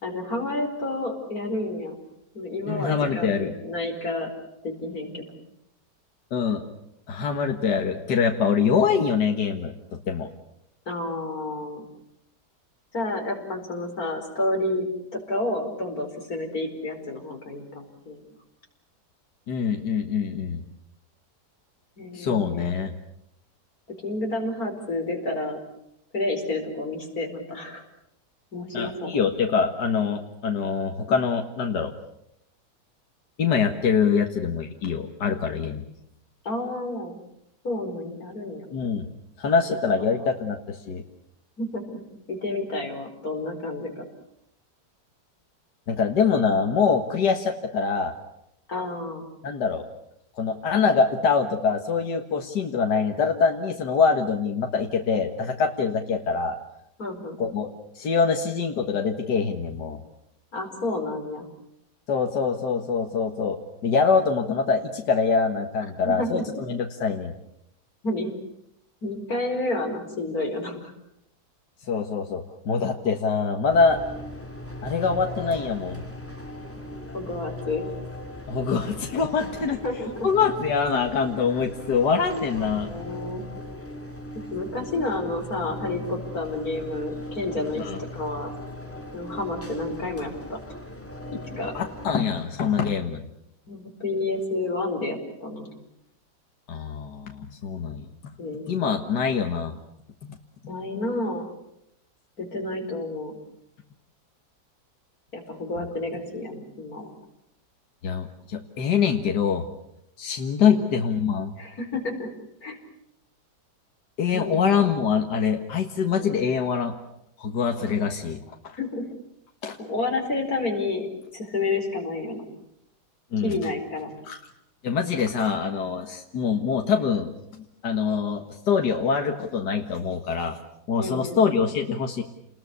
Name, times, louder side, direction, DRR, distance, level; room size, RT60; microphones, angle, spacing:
voice 1, 0.0-2.0 2.3-4.3 4.6-5.3 10.9-11.9 12.9-18.2 22.0-22.7 24.0-25.6 26.1-27.8 28.5-29.2 36.5-37.2 37.6-38.7 39.9-40.0 41.6-42.0 42.3-43.9 48.7-49.3 57.0-57.4 60.5-61.5 66.0-66.4 68.0-68.3 69.0-70.9 77.1-77.9 79.8-80.3 82.6-83.5 84.5-88.5 89.1-90.6 91.3-91.7 93.7-95.7 98.4-99.0 100.7-101.4 102.4-103.3 105.3-107.1 110.6-110.9 111.6-112.3 112.6-112.8 114.3-114.9 116.1-116.4 118.8-119.0 119.8-121.1 121.3-122.5 123.4-124.1 131.0-131.4, left 2 dB, 60° left, 3 dB, 5.2 m, -30 dB
voice 2, 2.7-3.5 6.3-6.6 7.1-10.3 19.5-20.6 22.1-22.9 28.7-31.9 33.4-35.9 38.7-39.1 39.4-41.0 45.9-48.1 49.4-49.9 50.4-56.6 57.4-57.7 58.0-60.0 62.1-67.3 71.9-74.0 74.8-76.0 78.5-79.8 80.2-82.9 87.8-88.0 91.7-93.2 96.7-98.1 98.7-99.8 100.3-100.4 108.0-109.7 110.2-111.5 114.2-116.9 117.4-118.8 119.6-119.8 123.3-123.6 124.3-124.4 124.8-130.6 130.9-132.2, left 6 dB, 75° left, 4 dB, 2.2 m, -24 dB
sound 1, 73.7-92.2, left 1 dB, 5° left, 3.0 m, -38 dB
29.5 x 21.0 x 8.3 m, 0.79 s
omnidirectional pair, 1.8 m